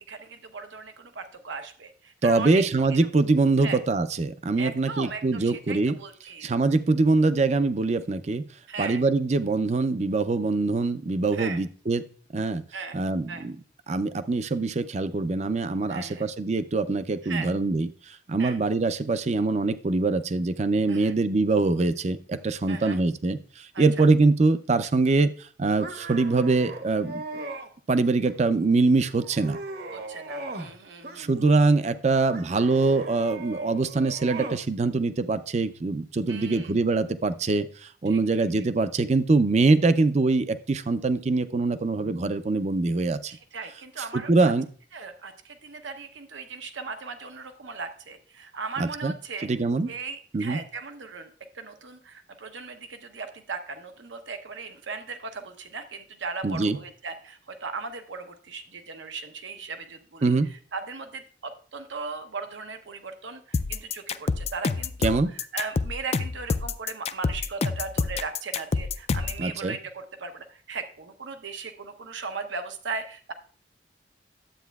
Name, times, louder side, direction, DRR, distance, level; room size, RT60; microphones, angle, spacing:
voice 1, 0.1-2.6 2.9-3.0 3.6-3.8 4.6-6.5 8.7-9.0 11.3-11.6 12.7-13.0 13.3-13.5 15.9-16.3 17.2-17.5 18.4-18.6 20.9-21.1 22.7-23.0 23.7-24.1 29.9-31.3 36.3-36.8 38.1-38.2 43.3-44.5 44.9-49.5 49.9-73.3, right 4 dB, 85° right, 7 dB, 0.9 m, -37 dB
voice 2, 2.2-6.0 6.4-8.4 8.8-12.0 12.3-12.6 12.9-13.5 13.9-27.2 27.9-29.6 31.2-43.3 44.0-44.7 48.8-49.1 49.4-49.9 50.3-50.6 56.4-56.8 60.2-60.5 65.0-65.3 69.4-69.8, right 3 dB, 35° right, 12 dB, 0.4 m, -24 dB
sound 1, 25.8-27.7 28.2-28.7 29.1-30.7 31.0-31.7 32.3-34.6, right 2 dB, 60° right, 1.1 m, -39 dB
sound 2, 63.5-69.4, left 4 dB, 35° left, 0.3 m, -27 dB
11.5 x 8.2 x 2.3 m, 0.42 s
head